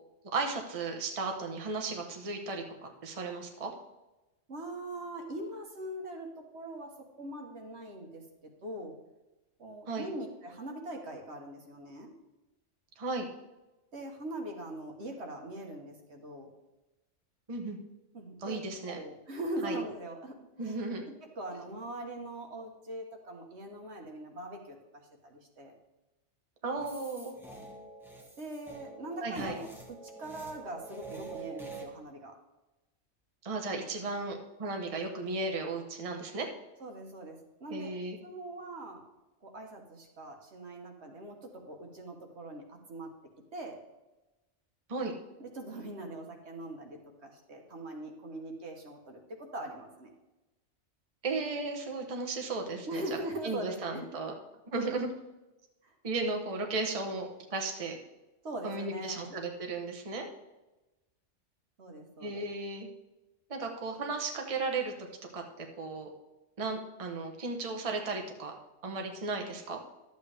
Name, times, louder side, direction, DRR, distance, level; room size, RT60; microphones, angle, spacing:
voice 1, 0.2-3.7 9.9-10.1 13.0-13.3 17.5-17.8 18.4-19.0 19.6-19.8 20.6-21.1 26.6-27.4 29.2-29.6 33.4-36.5 37.7-38.2 44.9-45.1 51.2-53.0 53.4-54.3 54.7-55.1 56.0-58.0 58.6-60.3 62.2-62.9 63.5-64.9 65.3-66.1 66.6-68.5 68.8-69.8, right 3 dB, 30° right, 3 dB, 1.0 m, -35 dB
voice 2, 4.5-9.0 9.6-12.1 13.9-16.5 18.1-18.6 18.9-20.8 21.1-25.8 28.4-29.7 30.0-32.3 36.8-37.9 38.2-39.0 39.4-43.8 45.4-50.1 52.9-54.2 55.8-56.0 58.4-59.3 61.8-62.5, right 1 dB, 65° right, 3 dB, 1.5 m, -42 dB
sound 1, 26.8-31.9, right 3 dB, ahead, 1.3 m, -46 dB
12.0 x 8.1 x 3.4 m, 1.0 s
omnidirectional pair, 1.2 m